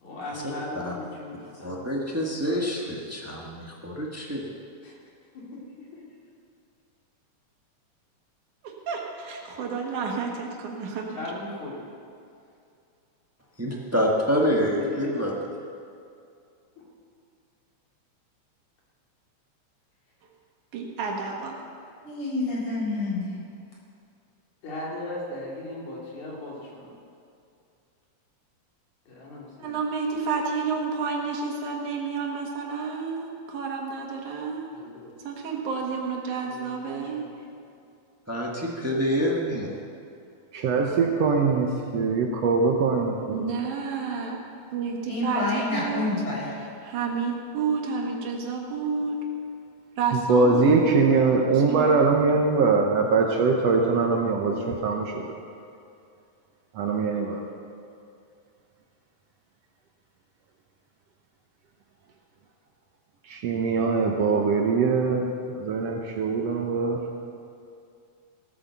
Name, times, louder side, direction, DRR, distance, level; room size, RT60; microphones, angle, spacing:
voice 1, 0.0-1.9 4.8-4.9 5.3-5.4 5.9-6.0 11.1-11.8 15.1-15.2 24.6-26.9 29.1-29.8 34.7-35.1 36.5-37.3, left 1 dB, 75° left, -4 dB, 4.4 m, -38 dB
voice 2, 1.6-4.5 13.6-15.3 38.3-39.7, equal, 20° right, -2 dB, 0.4 m, -26 dB
voice 3, 8.6-11.2 20.7-21.6 29.6-34.7 35.2-37.3 43.3-44.4 44.7-46.1 46.6-49.2 50.0-51.0 51.5-52.2, right 5 dB, 90° right, 0 dB, 3.1 m, -30 dB
voice 4, 22.0-23.3 45.1-46.5, left 2 dB, 50° left, -5 dB, 5.5 m, -28 dB
voice 5, 40.5-43.5 50.1-55.4 56.7-57.4 63.2-67.0, right 4 dB, 65° right, 1 dB, 1.9 m, -22 dB
16.5 x 9.2 x 6.9 m, 2.5 s
omnidirectional pair, 3.4 m